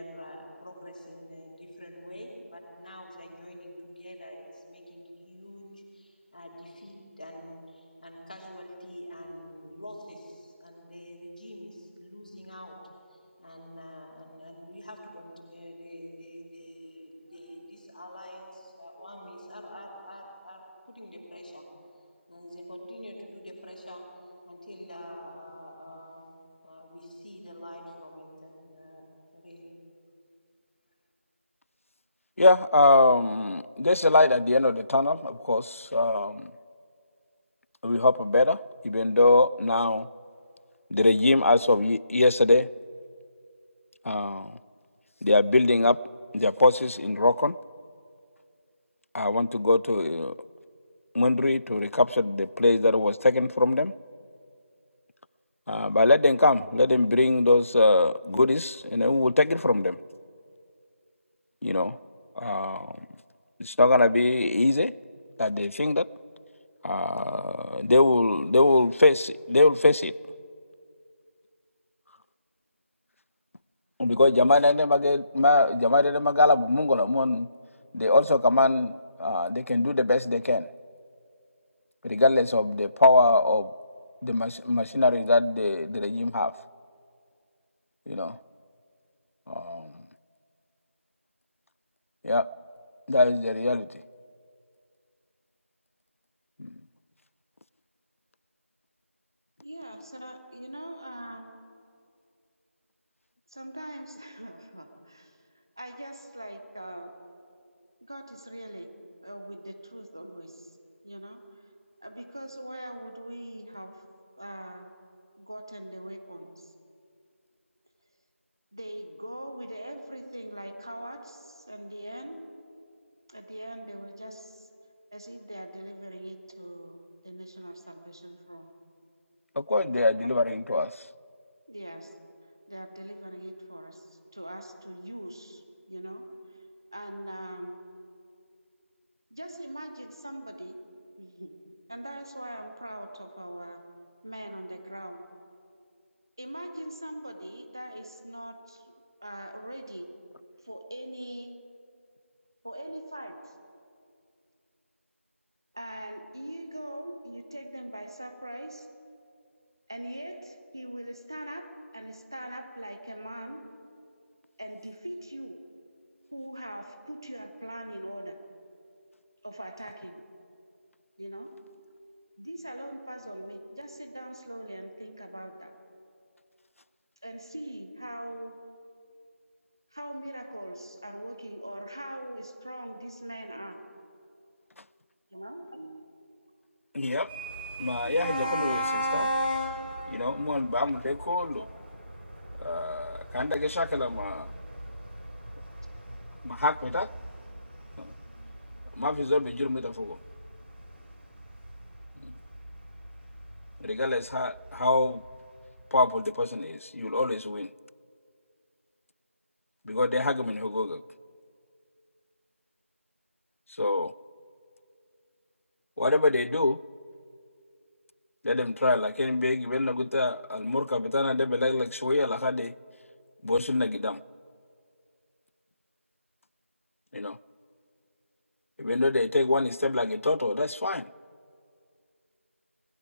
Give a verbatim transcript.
uh, progress in a different way, but now they're joining together. It's making huge uh, defeat and, and casualty and losses, and the regime is losing out. And, uh, and, and we have to uh, the, the, the, the, this alliance uh, armies are, are, are, are putting the pressure, and they continue to do the pressure until uh, uh, uh, we see the light from it. And, uh, really. Yeah, um, there's a light at the end of the tunnel, of course. Um, we hope better, even though now the regime, as of yesterday, uh, they are building up their forces in Rokon. I want to go to uh, Mundri to recapture the place that was taken from them. Uh, but let them come, let them bring those uh, goodies, and then we will take it from them. You know, uh, it's not gonna be easy. That they think that uh, they will, they will face, they will face it. Because they also command, uh, they can do the best they can, regardless of the power of the mach machinery that the, the regime have. You know, um, yeah, that is the reality. Yeah, so, you know, um, sometimes I just like, um, God is really uh, with the truth always, you know, uh, because where would we have uh, gotten the weapons? They go with everything like cowards, and the end, at the end they will just, as if they are delivering it to the National Salvation Front. Of course they are delivering to us. Yes, they are delivering it for us, to us to use, you know. And um, just imagine somebody, and that is why I'm proud of our men on the ground. Imagine somebody that is not uh, ready for any for any fight, and you go, you take them by surprise, and yet he will stand up and stand up like a man and defeat you, who have put your plan in order of attacking. You know, this alone puzzle me. Just sit down slowly and think about that, and see how how miracles are working, or how strong these men are. You know. Yep. Ma ya hijakulu sister. You know, mon bamu dekolo. Uh, kanda geshakala ma ma hak with that. Ma fizo be juru mitafogo. Regardless how, how powerful the person is, you will always win. Because they have them in Hogogak. So, whatever they do, let them try. Like any big, when I got al murka betana de belag like shwaya la hade bosun na gidam. You know, even though they take one step like a turtle, that's fine.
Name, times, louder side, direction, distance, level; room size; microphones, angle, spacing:
voice 1, 0.0-12.8 13.1-21.6 21.9-26.2 26.6-29.0 29.3-29.7, equal, 35° left, 2.9 m, -45 dB
voice 2, 32.4-36.5 37.8-40.1 40.9-42.7 44.0-44.6 45.2-46.0 46.3-47.6 49.1-50.4 51.1-53.9 55.7-60.0 61.6-62.0 62.4-63.1 63.6-64.9 65.4-66.1 66.8-70.1 74.0-77.5 77.9-80.7 82.0-83.7 84.2-86.5 88.1-88.4 89.5-90.0 92.2-92.5 93.1-93.9 96.6-96.8 129.6-130.9 186.9-187.3 187.8-189.3 190.1-191.6 192.6-194.5 196.4-197.1 198.0-198.1 199.0-200.2 202.2-202.3 203.8-205.2 205.9-207.7 209.9-211.0 213.8-214.1 216.0-216.8 218.4-222.7 223.4-224.2 227.1-227.4 228.8-231.1, left 2 dB, 65° left, 0.4 m, -23 dB
voice 3, 99.6-101.6 103.5-105.3 105.8-107.1 108.0-110.7 111.0-111.4 112.0-114.0 114.4-114.9 115.4-116.6 118.7-122.4 123.3-124.7 125.1-128.7 129.9-130.1 131.7-132.1 132.7-134.1 134.3-136.3 136.9-137.8 139.3-140.8 141.2-141.6 141.9-143.8 144.2-145.3 146.4-148.8 149.2-150.1 150.6-151.6 152.6-153.5 155.7-158.9 159.9-163.6 164.6-165.6 166.3-168.4 169.4-170.2 171.2-171.5 172.4-175.7 177.2-178.6 179.9-183.9 185.3-186.1 188.0-188.8 191.6-191.7, right 1 dB, 15° right, 0.6 m, -41 dB
sound 1, 187.3-205.0, equal, 50° right, 4.8 m, -37 dB
19.5 x 14.5 x 4.9 m
figure-of-eight pair, 175°, 8 cm